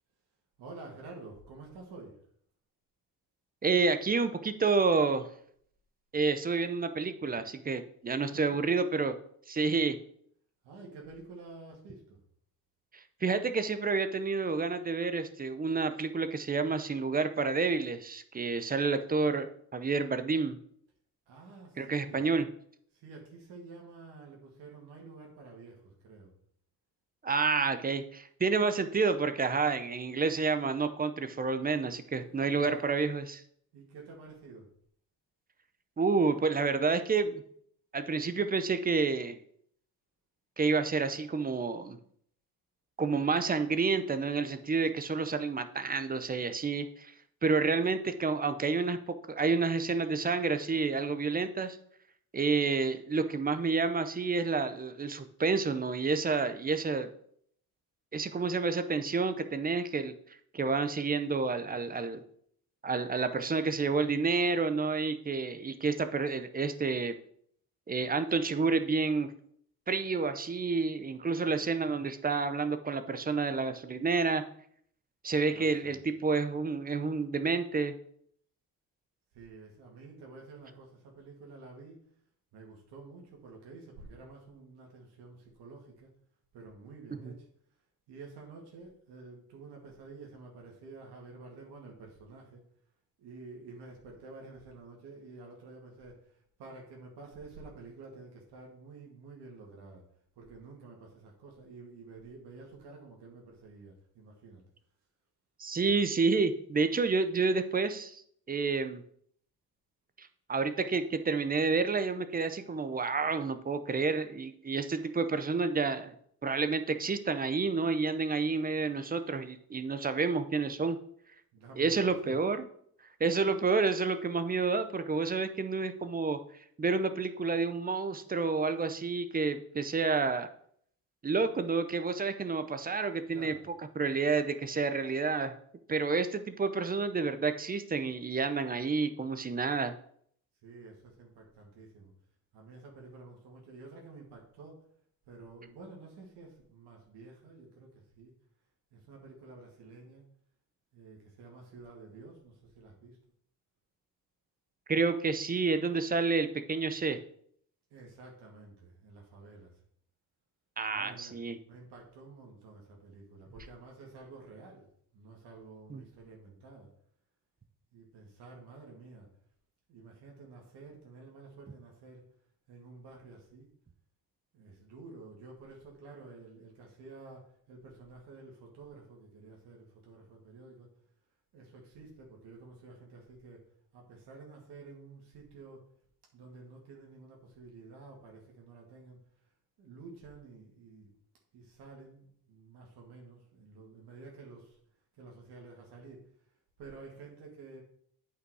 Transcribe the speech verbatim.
Hola Gerardo, ¿cómo estás hoy? Eh, aquí un poquito eh, estuve viendo una película, así que ya no estoy aburrido, pero sí. Ay, ¿qué película has visto? Fíjate que siempre había tenido ganas de ver este, una película que se llama Sin lugar para débiles, que sale el actor Javier Bardem, Ah, creo que es sí, español. sí, aquí se llama, le pusieron No hay lugar para viejos, creo. Ah, ok. Tiene más sentido porque, ajá, en, en inglés se llama No Country for Old Men, así que no hay lugar para viejos. ¿Y qué te ha parecido? Uh, pues la verdad es que al principio pensé que, que iba a ser así como como más sangrienta, ¿no? En el sentido de que solo salen matándose y así, pero realmente es que au- aunque hay unas, poca- hay unas escenas de sangre así, algo violentas, eh, lo que más me llama así es la, el suspenso, ¿no? Y esa, y esa, ese, ¿cómo se llama? Esa tensión que tenés, que, que van siguiendo al, al, al, al- a la persona que se llevó el dinero, ¿no? Y que, y que esta, per- este, eh, Anton Chigurh es bien frío, así, incluso la escena donde está hablando con la persona de la gasolinera, se ve que Ah, el, sí. el tipo es un, es un demente. Sí, es, a mí te voy a decir una cosa, esa película la vi, me gustó mucho por lo que dice, porque era más una tensión psicológica, pero muy bien Ujú. hecha. Y esa noche eh, tuve una pesadilla y se me aparecía Javier Bardem, bueno, el personaje, y, y me desperté varias veces en la noche y al otro día pensé, para que me pase eso la película tiene que estar muy, muy bien lograda, porque nunca me pasa esas cosas. Y, y ve- veía su cara como que él me perseguía, imagínate. Sí, sí, de hecho yo, yo después... eh, ahorita que, que terminé de verla, yo me quedé así como, wow, no puedo creer. Y, y este tipo de personas ya probablemente existan ahí, ¿no? Y anden ahí en medio de nosotros y, y no sabemos quiénes son. Da Eso es miedo, lo sí. peor. Eso es lo peor, eso es lo que más miedo da, porque vos sabés que no es como ver una película de un monstruo o algo así que, que sea loco, ¿no? Que vos sabés que no va a pasar o que tiene Claro. pocas probabilidades de que sea realidad. Pero este tipo de personas de verdad existen y, y andan ahí como si nada. Sí, eso es impactantísimo. A mí esa película me gustó mucho. Y otra que me impactó, pero bueno, no sé si es más vieja, yo creo que sí. Es una película brasileña eh, que se llama Ciudad de Dios, no sé si la has visto. Creo que sí, es donde sale el pequeño C. Exactamente, en las favelas. Ah, Ay, me, sí. me impactó un montón esa película, porque además es algo real, no es algo, una historia inventada. Y pensar, madre mía, imagínate nacer, tener la mala suerte de nacer en un barrio así, es duro. Yo por eso, claro, el, el que hacía el personaje del fotógrafo, que quería ser fotógrafo de periódicos, eso existe, porque yo he conocido a gente así que a pesar de nacer en un sitio donde no tienen ninguna posibilidad o parece que no la tengan, luchan y, y- y salen más o menos en, lo- en medida que, los, que la sociedad les deja salir. Pero hay gente que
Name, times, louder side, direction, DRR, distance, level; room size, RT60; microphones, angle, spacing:
voice 1, 0.6-2.2 8.2-8.6 10.6-12.2 21.3-22.3 22.9-26.3 32.1-33.0 33.7-34.7 75.4-76.0 79.3-82.0 82.5-86.1 86.5-87.5 88.1-92.6 93.2-100.1 100.4-104.6 121.5-122.3 133.3-133.6 140.6-142.1 142.5-144.8 145.3-148.3 148.9-150.2 150.9-153.2 157.9-159.8 160.9-161.4 161.7-166.9 167.9-169.3 169.9-172.2 172.7-173.7 174.5-180.9 181.5-183.7 183.9-185.8 186.3-189.5 189.8-191.1 191.5-194.8 195.2-196.3 196.8-197.8, right 3 dB, 85° right, -1 dB, 2.1 m, -50 dB
voice 2, 3.6-5.3 6.1-9.1 9.5-10.0 12.9-20.6 21.8-22.5 27.2-33.4 36.0-37.4 37.9-39.4 40.6-42.0 43.0-47.1 47.4-51.8 52.3-57.1 58.1-60.1 60.5-62.2 62.8-67.1 67.9-69.3 69.9-74.4 75.2-77.9 105.6-108.2 108.5-109.0 110.2-116.1 116.4-121.0 121.8-122.6 123.2-126.4 126.8-130.5 131.2-133.5 134.0-135.5 135.9-139.9 154.9-157.2 160.8-161.6 165.9-166.0, right 4 dB, 20° right, 10 dB, 0.6 m, -29 dB
8.8 x 5.5 x 4.7 m, 0.64 s
cardioid pair, 125°, 39 cm